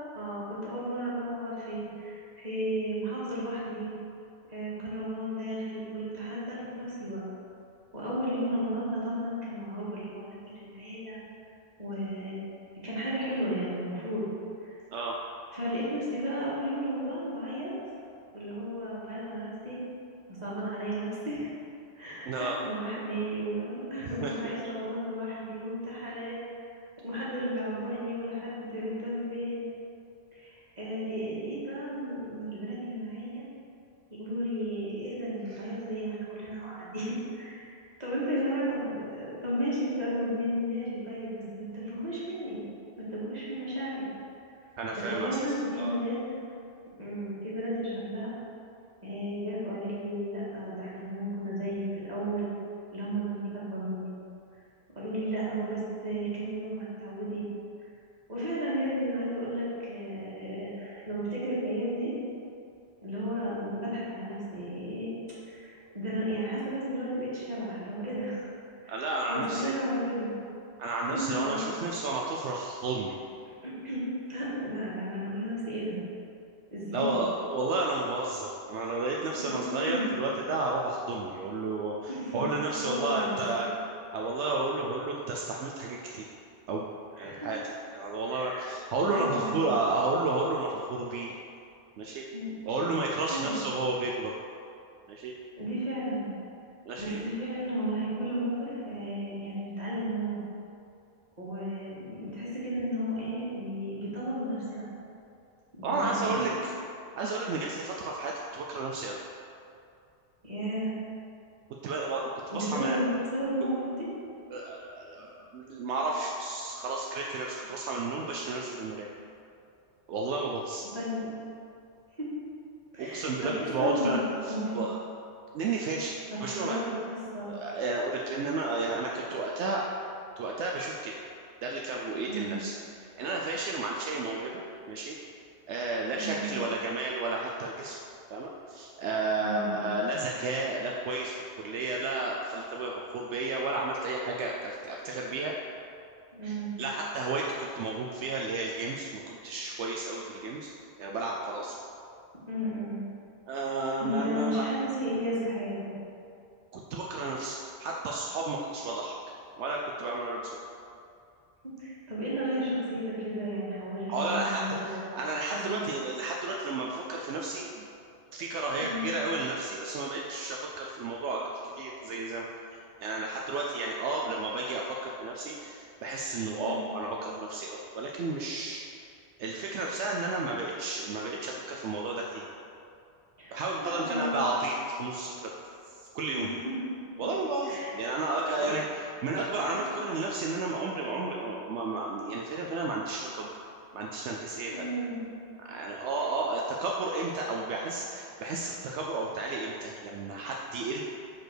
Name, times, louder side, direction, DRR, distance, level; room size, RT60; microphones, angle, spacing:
voice 1, 0.2-3.9 4.5-7.2 7.9-11.2 11.8-12.4 12.8-14.2 14.6-14.8 15.5-17.7 18.3-19.8 20.3-21.5 22.0-26.5 27.0-29.6 30.3-33.5 34.2-42.6 43.0-44.1 44.9-46.2 47.0-48.3 49.0-52.5 52.9-54.1 55.0-57.5 58.3-62.1 63.0-65.1 65.5-68.5 68.8-70.3 71.1-71.7 73.4-76.0 76.7-77.2 79.3-79.5 79.8-80.0 82.1-82.4 82.8-83.7 87.2-87.5 88.3-88.7 89.0-89.7 92.3-92.5 93.3-93.6 95.5-96.3 97.0-100.4 101.4-104.9 105.8-106.4 110.4-110.9 112.5-114.1 120.9-121.2 122.2-122.3 122.9-124.2 124.5-124.8 126.3-127.5 132.3-132.6 136.1-136.6 139.4-139.9 146.3-146.7 152.5-153.0 153.7-155.9 161.8-165.0 165.5-165.8 168.7-169.1 176.5-176.9 183.4-183.5 183.8-184.4 186.3-186.6 187.6-188.0 188.3-188.7 189.6-189.7 194.7-195.2, equal, 35° right, -8 dB, 1.9 m, -33 dB
voice 2, 24.2-24.6 35.5-35.6 44.8-45.3 45.8-46.0 68.9-69.7 70.8-73.2 76.9-83.7 84.1-86.3 86.7-86.9 87.2-87.6 87.9-91.4 92.0-92.2 92.7-94.3 95.1-95.3 96.9-97.2 105.8-106.7 107.2-109.2 111.8-113.0 114.5-119.1 120.1-120.8 123.0-124.2 124.4-125.0 125.5-126.8 127.5-129.9 130.4-131.1 131.6-132.7 133.0-134.6 134.9-135.1 135.7-138.0 138.3-145.5 146.4-150.7 151.0-151.8 153.5-154.8 156.7-159.2 159.6-160.6 164.1-167.9 168.3-172.5 173.0-178.8 179.4-182.5 183.5-185.5 186.0-186.5 187.2-193.5 193.9-194.9 195.7-201.0, right 3 dB, 80° right, -1 dB, 0.9 m, -32 dB
5.2 x 4.4 x 6.0 m, 2.5 s
omnidirectional pair, 1.2 m